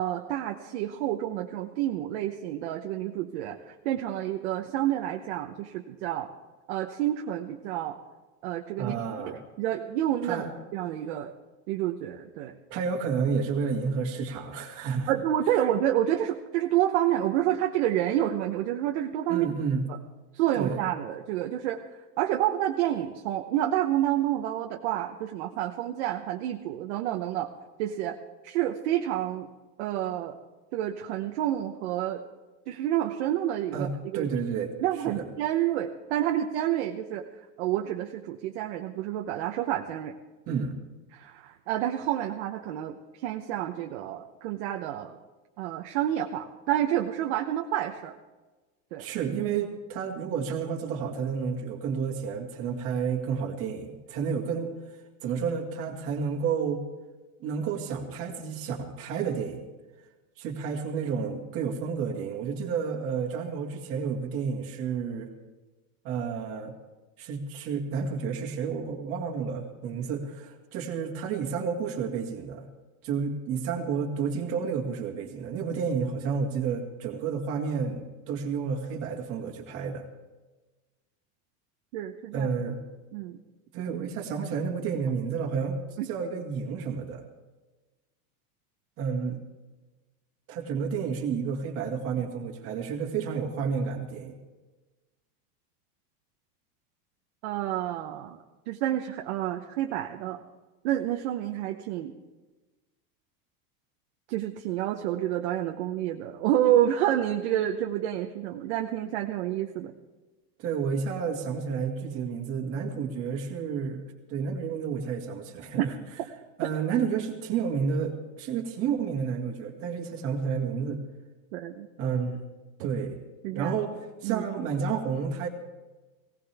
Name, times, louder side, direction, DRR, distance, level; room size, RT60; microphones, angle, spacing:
voice 1, 0.0-6.3 6.7-8.0 8.4-8.9 9.3-10.4 10.7-11.3 11.7-12.5 15.1-19.5 19.9-20.0 20.3-21.8 22.2-27.5 27.8-28.2 28.4-29.5 29.8-30.4 30.7-32.2 32.7-34.3 34.8-40.2 41.1-45.2 45.6-48.2 48.9-49.1 81.9-82.5 83.1-83.4 86.0-86.1 97.4-98.4 98.7-100.4 100.8-102.1 104.3-109.9 121.5-121.9 123.4-123.7 124.2-124.4, right 12 dB, 50° right, 3 dB, 0.9 m, -29 dB
voice 2, 8.8-9.4 10.2-10.5 12.7-15.1 19.3-19.8 20.6-20.9 33.7-34.7 35.0-35.3 40.5-40.8 49.0-54.7 55.2-56.8 57.4-59.6 60.4-65.3 66.0-66.7 67.2-72.6 73.0-80.0 82.3-82.8 83.7-87.2 89.0-89.4 90.5-94.4 110.6-114.0 114.3-115.9 116.6-121.0 122.0-122.4 122.8-123.2 123.5-125.5, right 6 dB, 30° right, 2 dB, 1.9 m, -30 dB
19.0 x 17.5 x 3.4 m, 1.2 s
supercardioid pair, 180°, 45 cm